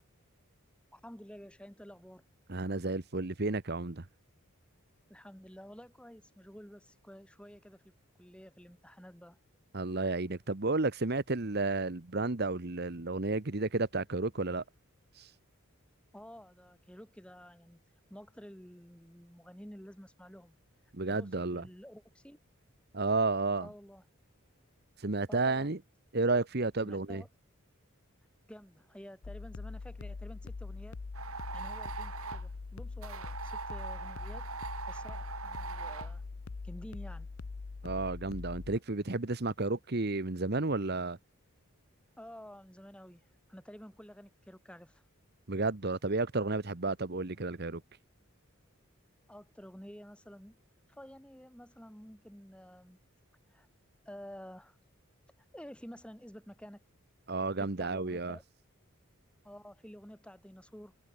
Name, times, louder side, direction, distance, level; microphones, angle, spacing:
voice 1, 0.9-2.2 5.1-7.8 8.2-9.4 16.1-17.8 18.1-20.5 21.0-22.4 23.6-24.0 25.3-25.7 26.8-27.3 28.5-31.0 31.5-34.5 34.9-36.2 36.6-37.3 42.2-45.0 49.3-50.6 50.9-53.0 53.5-53.7 54.0-54.8 55.5-56.8 57.6-58.4 59.4-60.9, equal, 5° left, 6.4 m, -50 dB
voice 2, 2.5-4.1 9.7-14.6 15.1-15.3 20.9-21.6 22.9-23.7 25.0-25.8 26.1-27.2 37.8-41.2 45.5-47.8 57.3-58.4, right 3 dB, 50° right, 1.2 m, -32 dB
sound 1, 29.2-38.8, left 3 dB, 85° left, 0.7 m, -43 dB
sound 2, 31.1-32.5 33.0-36.1, right 4 dB, 85° right, 2.6 m, -41 dB
head